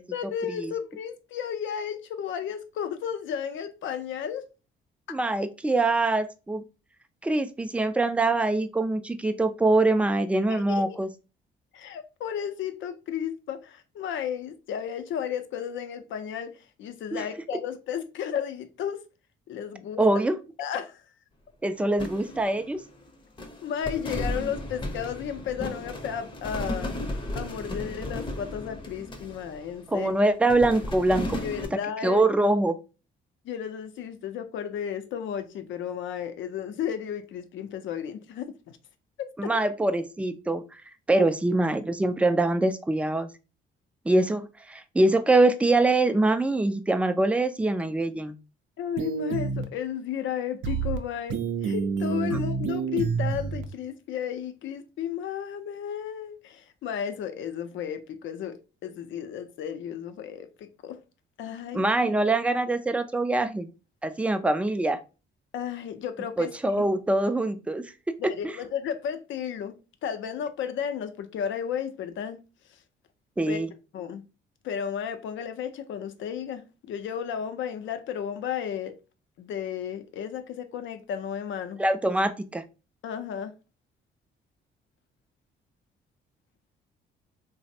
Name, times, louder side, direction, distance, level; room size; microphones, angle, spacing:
voice 1, 0.0-4.4 5.1-5.2 10.5-10.8 11.7-19.0 19.5-20.0 20.6-21.0 23.6-27.0 27.3-30.1 31.4-32.3 33.4-38.8 39.4-39.5 41.2-41.3 48.8-58.6 58.8-61.0 61.4-61.8 65.5-66.8 68.2-69.8 70.0-72.4 72.7-72.8 73.5-73.6 73.9-74.2 74.6-79.0 79.4-81.8 83.0-83.5, left 8 dB, 70° left, 0.5 m, -33 dB
voice 2, 5.1-6.6 7.2-11.1 17.1-17.3 20.0-20.3 21.6-22.8 29.9-31.4 32.0-32.8 39.4-40.8 41.1-43.3 44.1-48.4 52.3-52.4 61.7-63.7 64.0-65.0 66.4-67.8 73.4-73.7 81.8-82.6, right 2 dB, 5° right, 0.3 m, -24 dB
sound 1, 22.0-23.1 23.4-30.1 30.5-31.7, left 1 dB, 25° left, 0.6 m, -35 dB
sound 2, 49.0-49.6 50.6-51.0 51.3-53.6, right 6 dB, 80° right, 0.5 m, -28 dB
3.2 x 2.0 x 2.6 m
cardioid pair, 90°, 20 cm